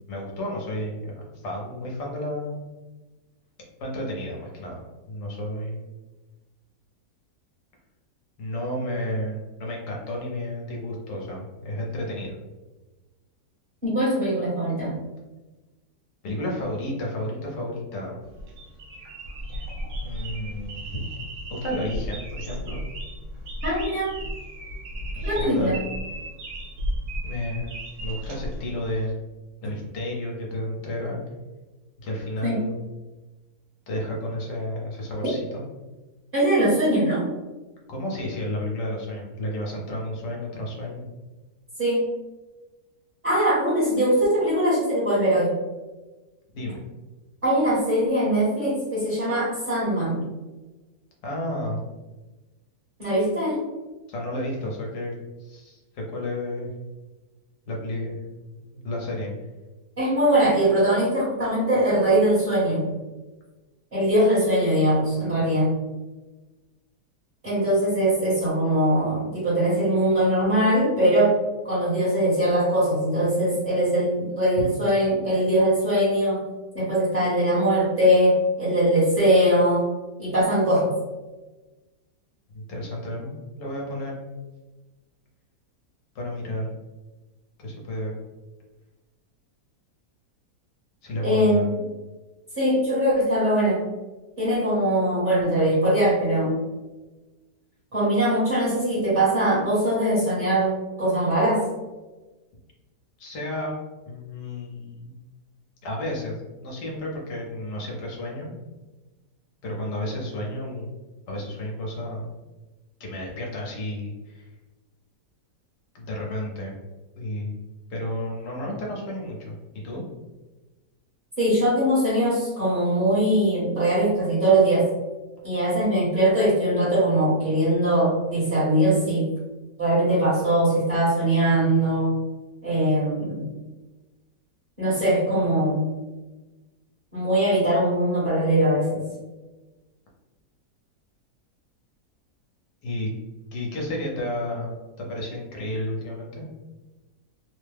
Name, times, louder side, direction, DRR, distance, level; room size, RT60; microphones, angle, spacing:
voice 1, 0.1-2.6 3.8-4.8 5.1-5.9 8.4-12.3 16.2-18.2 20.0-21.0 21.5-22.8 25.3-25.7 27.2-27.7 28.0-29.2 29.6-31.2 32.0-32.8 33.9-35.6 37.9-41.0 46.5-46.8 51.2-51.8 54.1-55.1 55.4-56.7 57.7-58.2 58.7-59.3 82.5-84.3 86.1-86.7 87.6-88.2 91.0-91.7 103.2-103.7 104.1-105.1 105.8-106.4 106.6-108.5 109.6-110.9 111.3-112.3 113.0-114.5 115.9-116.7 117.2-117.5 117.9-120.0 142.8-143.1 143.5-146.5, left 1 dB, 75° left, -2 dB, 1.4 m, -31 dB
voice 2, 13.8-14.9 23.6-24.1 25.2-25.8 32.4-32.6 36.3-37.2 41.8-42.1 43.2-45.5 47.4-50.2 53.0-53.6 60.0-62.8 63.9-65.7 67.4-71.4 71.6-76.4 76.7-79.9 80.2-80.9 91.2-91.8 92.5-93.8 94.4-96.6 97.9-101.6 121.4-124.9 125.4-129.3 129.8-132.1 132.6-133.5 134.8-135.9 137.1-139.0, right 1 dB, 35° right, -10 dB, 1.3 m, -21 dB
sound 1, 18.2-29.1, equal, 60° right, 0.8 m, -34 dB
3.4 x 2.2 x 3.4 m, 1.2 s
omnidirectional pair, 1.8 m